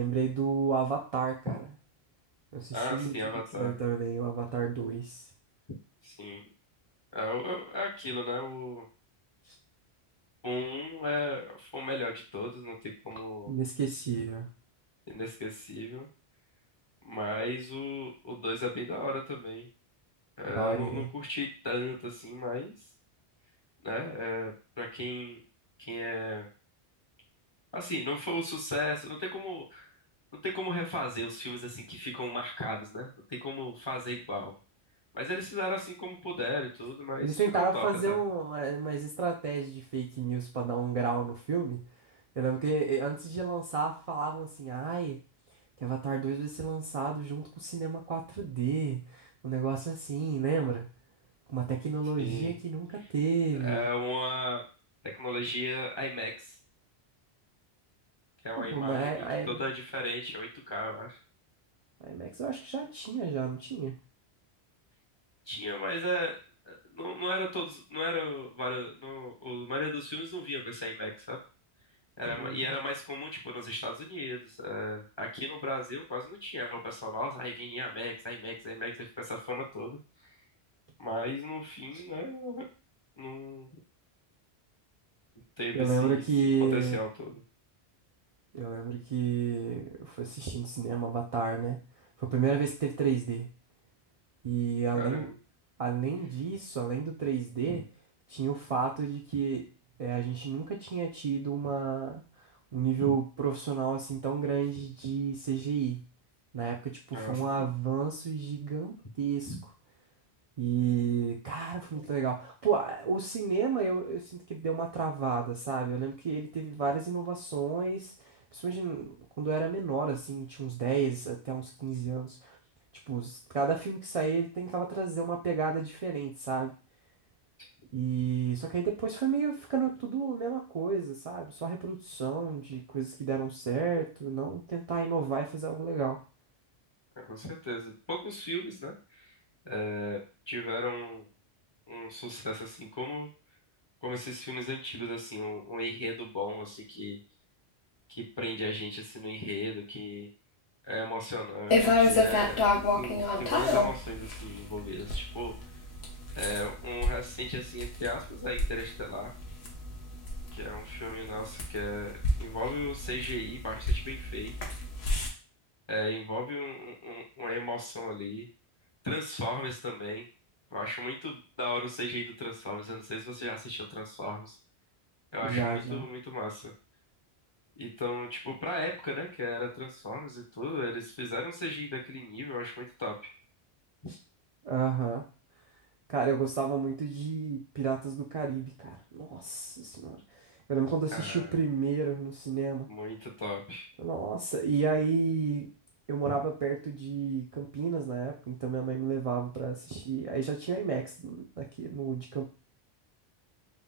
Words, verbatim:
Lembrei do Avatar, cara. Eu assisti Ah, sim, eu Avatar. também o Avatar dois. Sim. É, o- é aquilo, né? O o um é, foi o melhor de todos, não tem como. Inesquecível. Inesquecível. Mas o, o dois é bem da hora também. É, eu não, não Daorinha. curti tanto assim, mas, né? É, pra quem, quem é. Assim, não foi um sucesso, não tem como. Não tem como refazer os filmes assim que ficam marcados, né? Não tem como fazer igual. Mas eles fizeram assim como puderam e tudo, Eles mas ficou tentaram top fazer até. um- uma, umas estratégias de fake news pra dar um grau no filme. Eu lembro que eh, antes de lançar falavam assim, ai, que Avatar dois vai ser lançado junto com o cinema quatro D. Um negócio assim, lembra? Com uma tecnologia Sim. que nunca teve. É uma tecnologia IMAX, que é Pô, uma mas imagem a, a, toda diferente, oito K, eu acho. a IMAX eu acho que já tinha, já, não tinha? Tinha, mas é. Não, não era todos. Não era. vários- Não, a maioria dos filmes não vinha com esse IMAX, sabe? Era, e era Hum, mais comum, tipo, nos Estados Unidos. É, aqui no Brasil quase não tinha. Né? O pessoal, nossa, aí vinha IMAX, IMAX, IMAX, aí fica essa fama toda. Mas no fim, né? Não teve eu lembro esse, esse que. potencial todo. Eu lembro que eu fui assistir no cinema Avatar, né? Foi a primeira vez que teve três D. E além, Caramba. além disso, além do três D, tinha o fato de que é, a gente nunca tinha tido uma, um nível profissional assim tão grande de C G I. Na época, tipo, foi um Nossa, avanço gigantesco. E, cara, foi muito legal. Pô, a- o cinema eu, eu sinto que ele deu uma travada, sabe? Eu lembro que ele teve várias inovações, principalmente quando eu era menor, assim, tinha uns dez até uns quinze anos. Tipo, os- cada filme que saía ele tentava trazer uma pegada diferente, sabe? E só que aí depois foi meio ficando tudo a mesma coisa, sabe? Só reprodução de coisas que deram certo, não tentar inovar e fazer algo legal. é, com certeza. Poucos filmes, né? é, tiveram um sucesso assim como, como esses filmes antigos, assim, um, um enredo bom, assim, que, que prende a gente assim no enredo, que é If emocionante, I was que a fat é. dog walking Tem, on tem boas tile. emoções assim envolvidas. Tipo, é, um recente assim, entre aspas, é Interestelar, que é um filme, nossa, que é, envolve o C G I bastante bem feito. É, envolve um- um- uma emoção ali. Transformers também. Eu acho muito da hora o C G I do Transformers. Eu não sei se você já assistiu Transformers. Eu acho Já, muito, já. muito massa. Então, tipo, pra época, né, que era Transformers e tudo, eles fizeram um C G I daquele nível, eu acho muito top. Aham. Cara, eu gostava muito de Piratas do Caribe, cara. Nossa senhora. Eu lembro quando eu assisti o Ah, primeiro no cinema. muito top. Nossa, e aí eu morava perto de Campinas na época, então minha mãe me levava pra assistir. Aí já tinha IMAX aqui no de Campinas.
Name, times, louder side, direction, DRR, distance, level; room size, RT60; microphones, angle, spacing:
voice 1, 0.0-1.6 2.5-3.1 3.6-5.2 9.5-9.6 13.5-14.5 20.5-21.1 37.2-41.8 42.4-45.2 45.8-50.9 51.5-53.9 58.6-59.6 62.0-63.9 72.3-72.6 81.9-82.0 85.7-87.0 88.5-91.8 92.2-93.5 94.4-95.3 95.8-97.8 98.3-99.7 100.0-106.0 106.5-109.5 110.6-122.6 123.1-126.7 127.9-136.2 175.4-176.1 184.1-184.2 184.6-185.3 186.1-192.9 194.0-195.7 196.1-202.4, right 6 dB, 55° right, 1 dB, 0.4 m, -31 dB
voice 2, 2.7-3.7 6.0-6.4 7.1-8.8 10.4-13.5 15.1-16.1 17.0-19.7 20.4-22.7 23.8-25.4 25.8-26.5 27.7-29.9 30.4-34.5 35.1-38.2 52.2-52.5 53.0-53.1 53.6-54.7 55.0-56.5 58.4-61.2 65.5-66.4 66.7-71.4 72.2-80.0 81.0-82.6 83.2-83.7 85.6-86.2 86.7-87.3 94.9-95.3 97.7-97.8 103.0-103.1 107.1-107.7 109.5-109.6 137.2-139.3 139.6-140.2 140.5-141.3 141.9-143.3 144.0-147.2 148.1-150.3 150.9-155.5 156.4-159.3 160.5-164.5 165.9-168.5 169.0-170.2 170.7-174.6 175.3-176.7 177.8-183.3 191.1-191.5 192.9-193.9, left 1 dB, 30° left, 0 dB, 0.6 m, -36 dB
paws on tile, 151.7-165.3, left 2 dB, 75° left, 1.0 m, -30 dB
3.9 x 2.1 x 3.5 m, 0.35 s
omnidirectional pair, 1.1 m